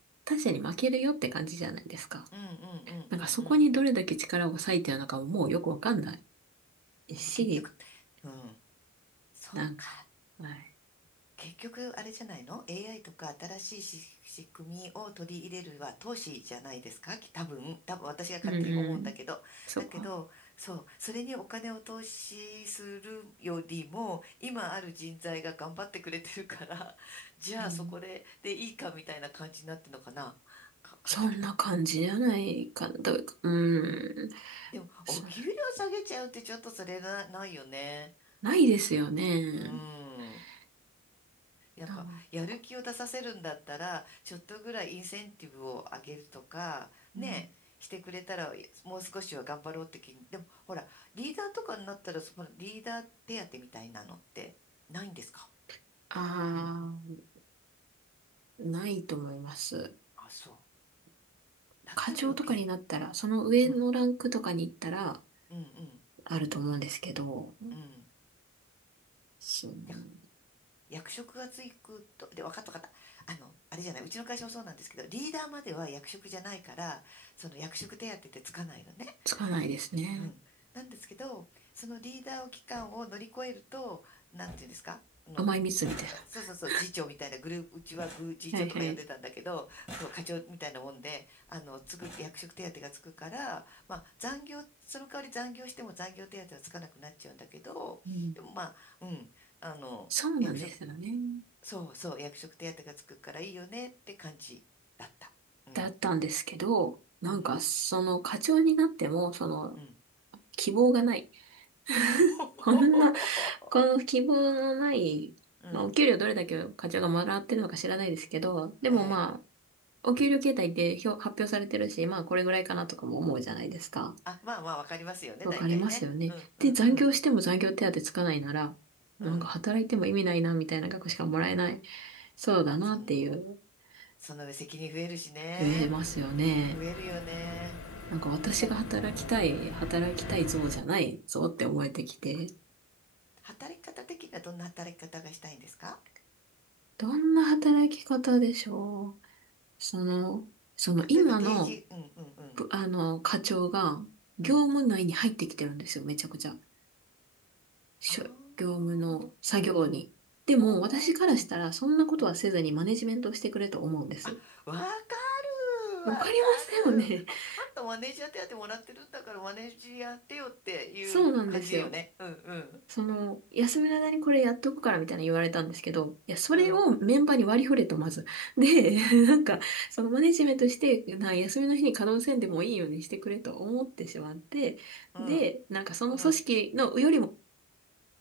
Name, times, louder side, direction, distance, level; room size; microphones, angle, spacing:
voice 1, 0.3-2.3 3.1-6.2 7.1-7.6 9.5-9.8 10.4-10.7 18.4-19.1 19.9-20.1 27.6-27.8 31.1-34.7 35.1-35.2 38.4-39.8 40.3-40.6 41.9-42.2 47.2-47.4 55.7-55.8 56.1-57.2 58.6-59.9 62.0-65.2 66.3-67.8 69.4-70.0 79.3-80.3 85.4-86.8 88.5-89.0 98.1-98.3 100.1-101.4 105.7-106.9 107.2-109.8 110.6-111.2 111.9-112.4 112.7-115.3 115.7-119.4 120.0-124.1 125.4-126.3 126.6-128.7 129.2-133.6 133.9-134.0 135.6-136.8 138.1-142.5 147.0-149.1 149.8-150.5 150.8-151.7 152.6-154.1 154.4-156.6 158.0-158.3 158.6-160.0 160.5-164.4 166.1-167.6 171.1-171.9 173.0-187.3, right 4 dB, 70° right, 0.4 m, -28 dB
voice 2, 2.3-3.6 7.2-8.6 9.3-10.0 11.4-31.3 34.7-38.4 39.5-40.4 41.8-54.5 54.9-55.5 60.2-60.6 61.9-62.7 63.0-63.1 63.6-63.8 65.5-66.0 67.7-68.1 69.9-70.0 70.9-79.5 80.2-85.0 85.3-85.5 85.8-100.1 100.4-100.7 101.6-103.9 104.2-104.6 105.0-105.3 105.7-105.9 107.2-107.6 109.8-109.9 112.1-112.5 112.7-113.7 114.3-114.7 115.6-115.9 118.8-119.2 124.3-127.1 129.2-129.5 132.9-133.2 134.2-135.9 136.7-137.8 138.0-138.1 138.4-138.7 139.1-139.4 143.4-146.0 151.1-152.6 154.4-154.6 158.1-159.2 159.5-160.0 160.6-161.4 162.2-162.4 164.2-172.8 176.5-176.8 185.1-185.4 186.1-186.4, left 2 dB, 10° left, 0.4 m, -42 dB
sound 1, 80.6-80.8 82.1-82.2 82.4-82.5 82.8-82.9 83.4-83.9 84.1-84.2 84.5-84.9 85.1-89.1 89.7-90.7 91.5-91.6 91.8-92.4 93.4-93.5 93.8-94.0 94.3-94.4, equal, 5° right, 0.9 m, -50 dB
sound 2, 135.6-140.8, left 2 dB, 85° left, 0.6 m, -40 dB
3.8 x 2.1 x 3.1 m
head